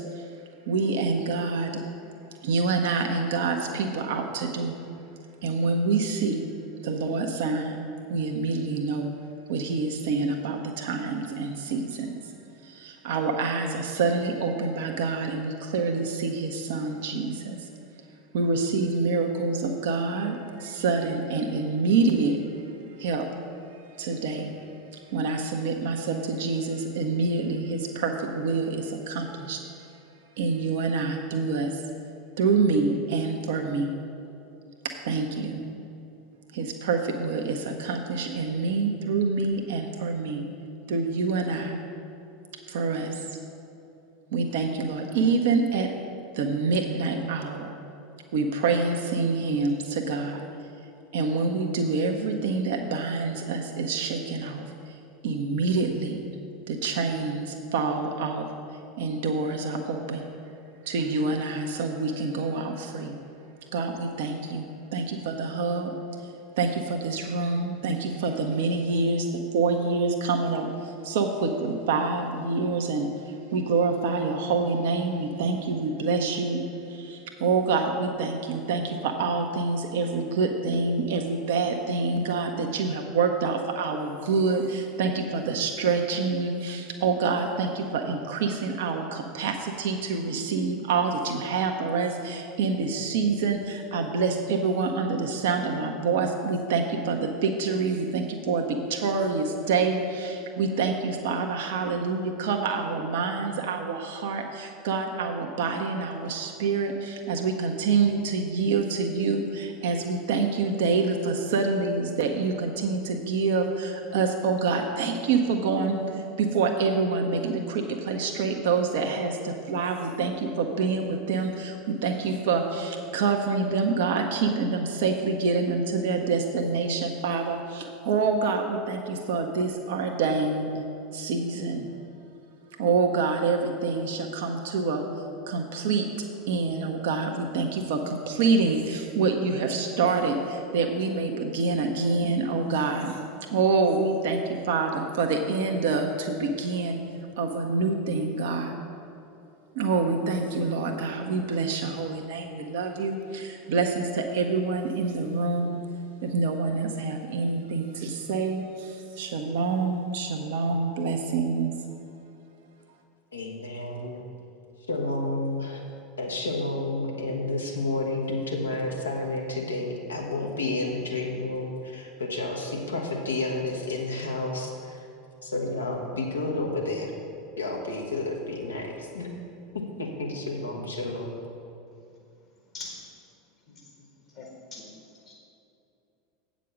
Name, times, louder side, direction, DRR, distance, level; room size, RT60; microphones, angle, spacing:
voice 1, 0.7-1.7 2.4-4.8 5.4-6.5 6.8-9.1 9.5-12.3 12.6-17.7 18.3-22.6 23.0-23.2 24.0-24.6 25.1-29.6 30.4-31.8 32.4-34.0 35.0-35.6 36.5-40.5 40.9-41.8 42.7-43.3 44.3-45.9 46.3-47.8 48.3-50.7 51.1-56.3 56.7-60.2 60.8-63.2 63.7-65.9 66.2-76.6 76.9-130.8 131.1-131.9 132.8-136.1 136.5-143.2 143.5-147.0 147.4-148.8 149.7-155.8 156.2-161.7, right 4 dB, 60° right, 3 dB, 0.6 m, -27 dB
voice 2, 163.3-164.2 164.9-165.8 166.2-175.1 175.4-177.1 177.6-179.3 180.0-181.4, left 2 dB, 75° left, 1 dB, 1.1 m, -30 dB
voice 3, 183.7-184.1 184.3-185.0 185.2-185.3, left 3 dB, 45° left, -1 dB, 1.4 m, -42 dB
8.4 x 5.1 x 7.2 m, 2.7 s
figure-of-eight pair, 80°, 0 cm